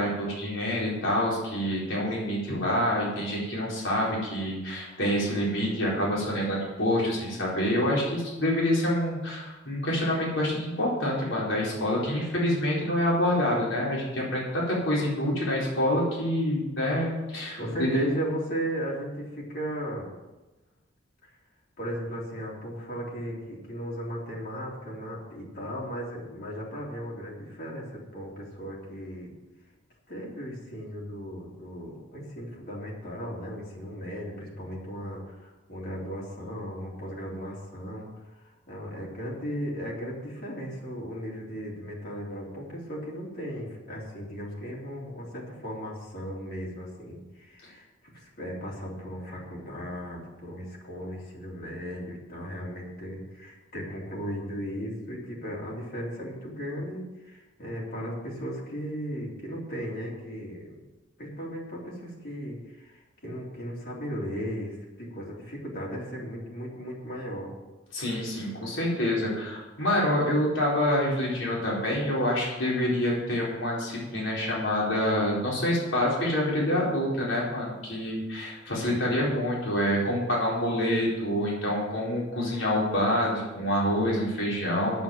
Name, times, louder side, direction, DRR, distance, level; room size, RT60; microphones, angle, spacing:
voice 1, 0.0-18.1 67.9-85.0, left 1 dB, 75° left, -5 dB, 4.5 m, -27 dB
voice 2, 17.6-20.1 21.2-21.3 21.8-29.3 30.1-47.9 48.1-60.8 61.2-67.5, equal, 55° left, -4 dB, 3.7 m, -36 dB
9.3 x 8.0 x 9.0 m, 1.1 s
head